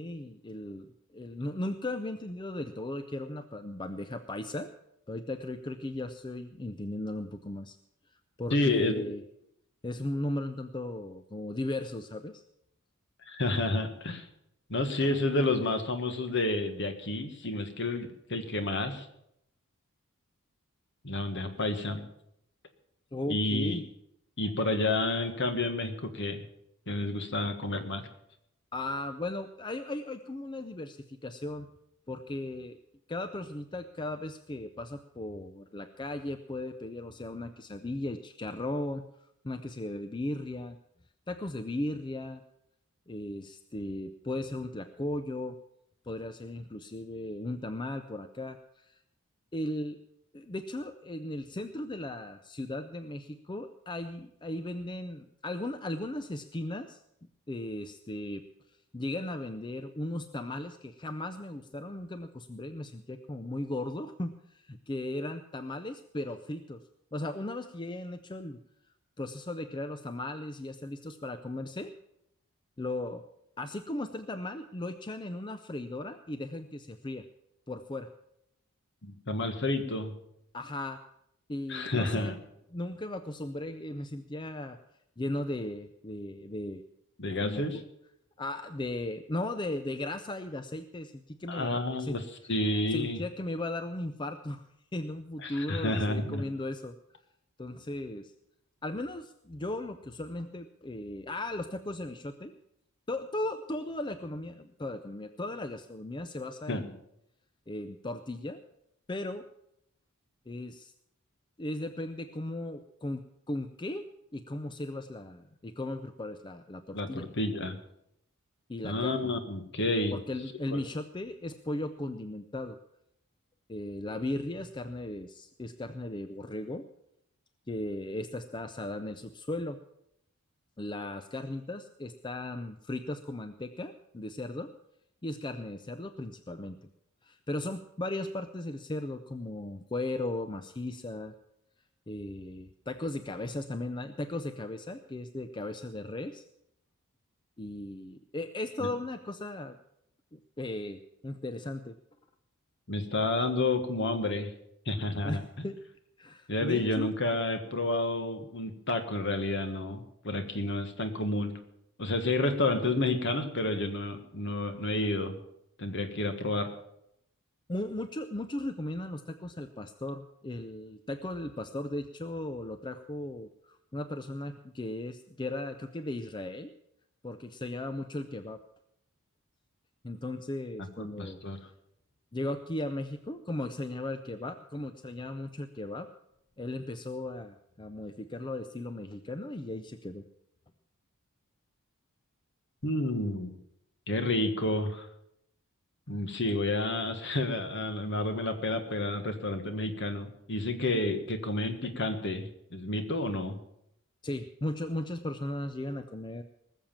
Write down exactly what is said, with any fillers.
Sí, el, el- nu- nunca había entendido del todo que era una pa- bandeja paisa. Ahorita creo, creo que ya estoy entendiéndolo un poco más. Sí, es- Porque es un número un tanto como diverso, ¿sabes? no, sí, ese es de los más famosos de, de aquí, si no es que el, el que más, la bandeja paisa. Ok. Y, y por allá, en cambio, en México, ¿qué, qué les gusta comer más? Ah, bueno, hay, hay, hay como una diversificación, porque cada personita cada vez que pasa por la calle puede pedir, o sea, una quesadilla de chicharrón, una quesadilla de birria, tacos de birria, este, puede ser un tlacoyo, podría ser inclusive un tamal por acá. El, de hecho, en el centro de la Ciudad de México, hay, ahí venden algún- algunas esquinas, este, llegan a vender unos tamales que jamás me gustaron, nunca me acostumbré, me sentía como muy gordo, que eran tamales pero fritos. O sea, una vez que ya hayan hecho el proceso de crear los tamales y ya están listos para comerse, lo, así como está el tamal, lo echan en una freidora y dejan que se fría por fuera. Tamal frito. Ajá, y así nunca me acostumbré, eh, me sentía lleno de, de, de ¿De como, gases? pu- ah, de, no, de, de grasa y de aceite, sentí que me, Ah, se- sentía que sí. me iba a dar un infarto en un futuro de seguir comiendo eso. Entonces, al menos yo lo que usualmente, eh, ah, los tacos de michote, to- todo, toda la economía, toda la economía, toda la gastronomía se basa en, en tortilla, pero es, es depende cómo, con, con qué y cómo sirvas la, y cómo prepares la, la La tortilla tortilla. y la carne. Ah, ok. Porque el, el Súper. michote es pollo condimentado. Eh, la birria es carne de, es carne de borrego, que esta está asada en el subsuelo. Las carnitas están fritas con manteca de cerdo y es carne de cerdo principalmente. Pero son varias partes del cerdo, como cuero, maciza, eh, tacos de cabezas también hay, tacos de cabeza, que es de cabeza de res. Y eh, es toda Me, una cosa eh, interesante. me está dando como hambre. De Fíjate, yo hecho, nunca he probado un taco en realidad, no. Por aquí no es tan común. O sea, sí hay restaurantes mexicanos, pero yo no, no, no he ido. Tendría que ir a probar. mu- mucho- muchos recomiendan los tacos al pastor. El taco del pastor, de hecho, lo trajo una persona que es, que era, creo que de Israel, porque extrañaba mucho el kebab. Entonces, Taco al cuando pastor. llegó aquí a México, como extrañaba el kebab, como extrañaba mucho el kebab, él empezó a, a modificarlo al estilo mexicano y ahí se quedó. Mm, qué rico. Mm, sí, voy a, hacer- a, a darme la pena para ir al restaurante mexicano. Dice que, que comen picante. ¿Es mito o no? Sí, mucho- muchas personas llegan a comer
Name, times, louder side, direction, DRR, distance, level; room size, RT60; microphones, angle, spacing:
voice 1, 0.0-4.7 5.1-7.8 8.4-9.2 9.8-12.4 23.1-23.9 28.7-31.7 32.1-32.8 33.1-39.0 39.4-40.8 41.3-42.4 43.1-45.6 46.1-49.0 49.5-50.0 50.3-57.0 57.5-58.4 58.9-66.8 67.1-68.6 69.2-71.9 72.8-73.2 73.6-77.2 77.7-78.1 80.5-81.0 81.5-82.4 82.7-84.8 85.2-86.8 87.4-87.8 88.4-92.2 92.9-94.7 94.9-97.0 97.6-98.3 98.8-102.5 103.1-107.0 107.7-108.6 109.1-109.4 110.5-110.9 111.6-114.0 114.3-117.3 118.7-119.3 120.1-122.8 123.7-126.8 127.7-129.8 130.8-134.7 135.2-136.9 137.2-141.3 142.1-146.4 147.6-149.8 150.3-152.0 155.2-155.8 156.2-157.1 167.7-176.7 177.2-178.6 180.0-181.4 182.3-186.1 186.6-190.3 204.2-206.4, left 1 dB, 20° left, 10 dB, 0.5 m, -37 dB
voice 2, 8.5-9.0 13.3-14.2 14.7-19.1 21.0-22.0 23.3-23.8 24.4-26.4 26.9-28.1 79.0-80.1 81.7-82.4 87.2-87.8 91.5-92.2 92.5-93.2 95.4-96.4 106.7-106.8 116.9-117.8 118.8-120.2 120.7-120.8 148.8-148.9 152.9-154.5 154.8-155.4 156.5-161.5 162.0-165.3 165.8-166.7 181.0-181.6 192.8-193.5 194.1-195.1 196.1-202.4 202.7-203.6, left 2 dB, 55° left, 9 dB, 1.5 m, -30 dB
19.5 x 7.3 x 7.3 m, 0.77 s
head